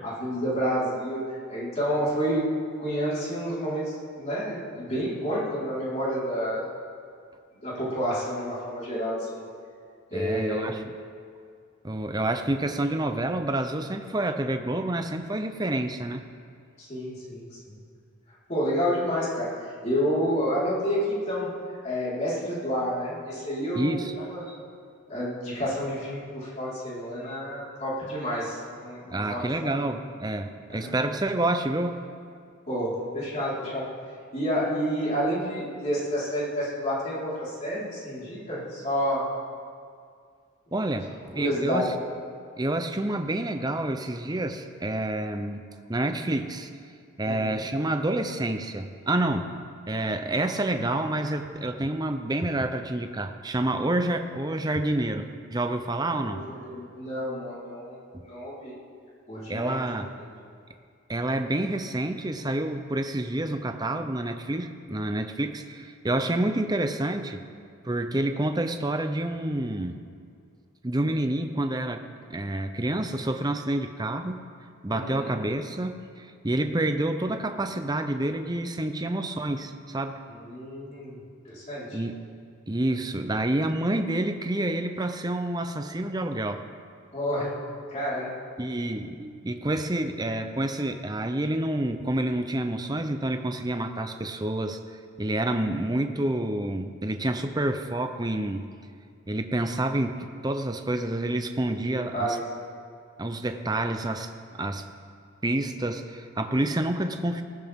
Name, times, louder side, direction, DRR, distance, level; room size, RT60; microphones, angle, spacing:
voice 1, 0.0-2.4 2.8-6.7 7.6-9.4 10.1-10.7 16.8-17.6 18.5-21.5 21.8-24.4 25.1-29.4 29.8-29.9 30.7-30.9 32.7-33.9 34.3-39.2 41.4-41.9 47.2-47.6 56.2-57.9 58.2-58.7 59.3-59.8 60.2-60.3 74.9-75.3 80.4-81.2 81.5-82.0 87.1-87.6 87.9-88.3 102.1-102.4, equal, 30° left, -9 dB, 4.6 m, -29 dB
voice 2, 10.1-10.9 11.8-16.2 23.7-24.1 29.1-32.0 40.7-41.9 42.6-46.7 47.2-49.6 49.9-56.5 58.1-58.3 59.5-60.1 61.1-67.4 67.8-70.0 70.8-72.0 72.3-74.4 74.8-80.2 81.9-82.2 82.7-86.6 88.6-94.8 95.2-98.7 99.3-102.4 103.2-104.9 105.4-107.4, right 1 dB, 20° right, 7 dB, 0.6 m, -28 dB
19.0 x 15.5 x 3.7 m, 2.2 s
head